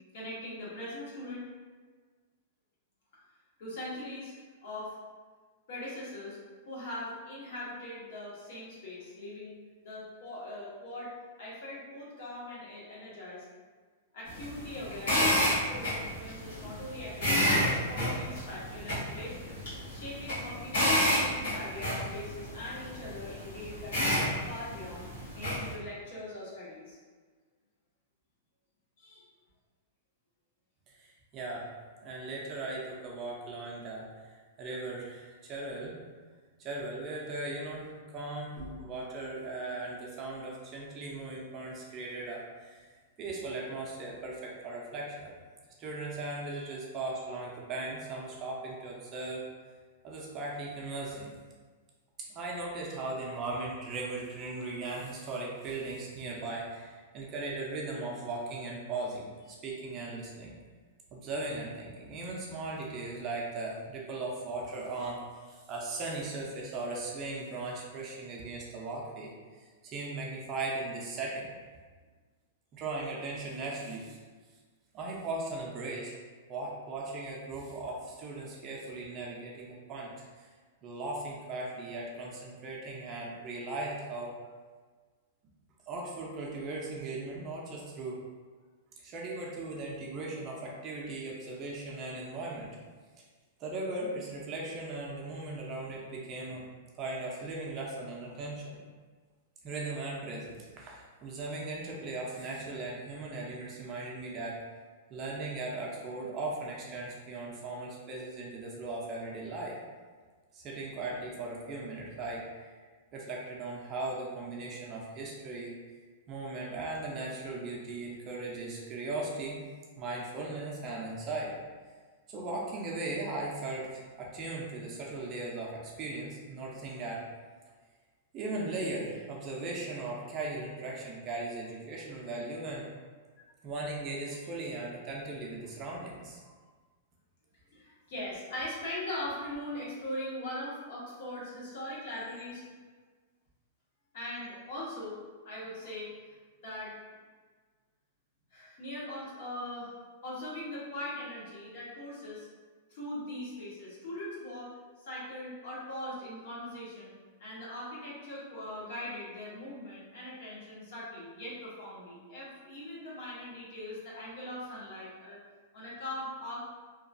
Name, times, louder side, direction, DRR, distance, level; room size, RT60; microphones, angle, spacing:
voice 1, 0.1-1.5 3.6-5.0 5.7-6.4 6.7-9.6 9.8-13.5 14.1-19.6 19.9-25.1 25.3-27.0 29.0-29.2 46.5-46.8 137.7-142.6 144.1-145.2 145.4-146.4 146.6-146.9 148.5-149.9 150.2-152.5 152.9-154.7 155.0-157.1 157.4-165.4 165.7-166.7, left 1 dB, 60° left, -6 dB, 1.0 m, -41 dB
sound 1, 14.3-25.7, equal, 80° left, 1.3 m, -30 dB
voice 2, 31.0-31.7 32.0-36.0 36.6-42.9 43.2-45.3 45.8-49.5 50.0-51.3 52.2-60.5 61.1-69.3 69.6-71.5 72.7-74.2 74.9-76.1 76.5-80.5 80.8-84.3 85.9-88.2 89.0-92.8 93.6-96.7 96.9-98.8 99.6-104.6 105.1-109.8 110.5-112.7 113.1-115.7 116.3-119.6 120.0-121.5 122.3-127.2 128.3-132.9 133.6-136.4, right 2 dB, 25° right, -3 dB, 0.4 m, -38 dB
sound 2, 38.6-42.4, left 1 dB, 30° left, 0.8 m, -53 dB
2.9 x 2.2 x 2.5 m, 1.4 s
supercardioid pair, 160°, 0 cm